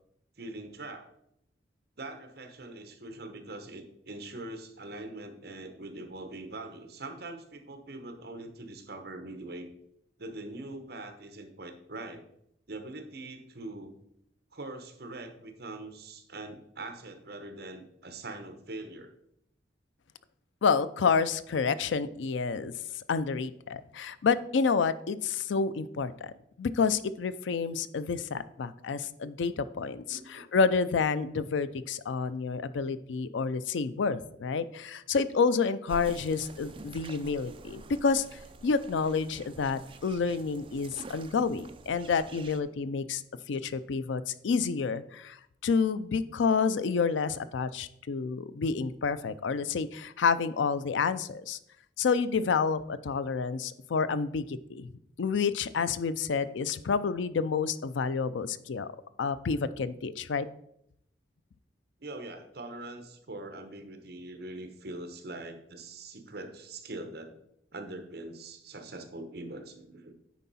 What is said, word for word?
feeling trapped. That reflection is crucial because it ensures alignment and with evolving values. Sometimes people pivot only to discover midway that the new path isn't quite right. The ability to course correct becomes an asset rather than a sign of failure. Well, course correction is underrated. But you know what? It's so important because it reframes the setback as data points rather than the verdicts on your ability or, let's say, worth, right? So it also encourages the humility because you acknowledge that learning is ongoing and that humility makes future pivots easier to because you're less attached to being perfect or, let's say, having all the answers. So you develop a tolerance for ambiguity, which, as we've said, is probably the most valuable skill a pivot can teach, right? Yeah, oh yeah, tolerance for ambiguity really feels like the secret skill that underpins successful pivots.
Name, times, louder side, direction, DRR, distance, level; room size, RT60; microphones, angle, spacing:
voice 1, 0.4-1.1 2.0-9.7 10.2-12.2 12.7-14.0 14.5-19.1 30.1-30.5 62.0-67.3 67.7-70.2, right 2 dB, 55° right, 6 dB, 1.0 m, -42 dB
voice 2, 20.6-22.7 23.1-26.3 26.6-38.2 38.6-43.2 43.5-45.4 45.6-51.6 52.0-54.9 55.2-60.5, left 5 dB, 80° left, 14 dB, 0.4 m, -29 dB
sound 1, 35.9-42.6, right 3 dB, 30° right, 0.4 m, -47 dB
9.3 x 4.6 x 4.1 m, 0.75 s
head